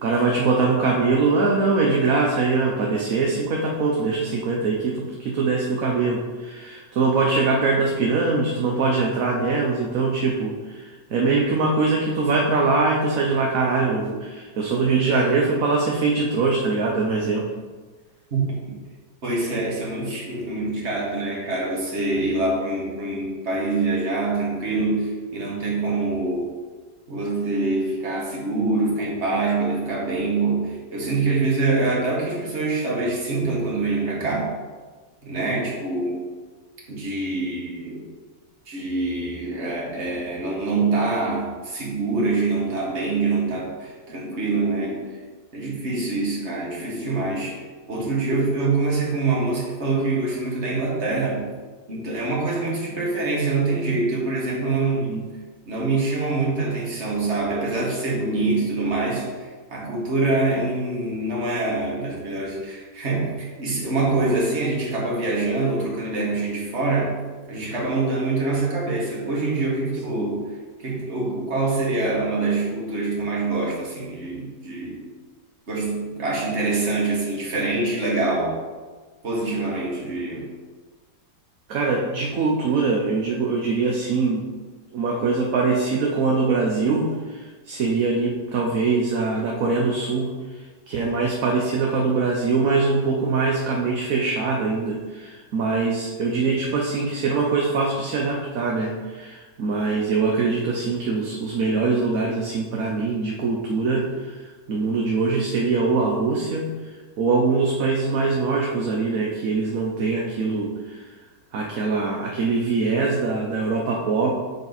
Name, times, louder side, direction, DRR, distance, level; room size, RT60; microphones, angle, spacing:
voice 1, 0.0-17.5 55.1-55.2 70.1-70.3 81.7-84.5 84.9-106.7 107.2-111.0 111.5-114.3, right 4 dB, 55° right, -1 dB, 1.2 m, -23 dB
voice 2, 19.2-26.5 27.1-34.5 35.2-36.2 36.9-38.1 38.7-45.2 45.5-47.6 47.9-51.5 51.9-55.1 55.7-67.2 67.5-70.5 70.8-75.0 75.7-78.6 79.2-80.5, right 3 dB, 40° right, -3 dB, 2.0 m, -25 dB
7.1 x 6.6 x 4.1 m, 1.4 s
omnidirectional pair, 1.9 m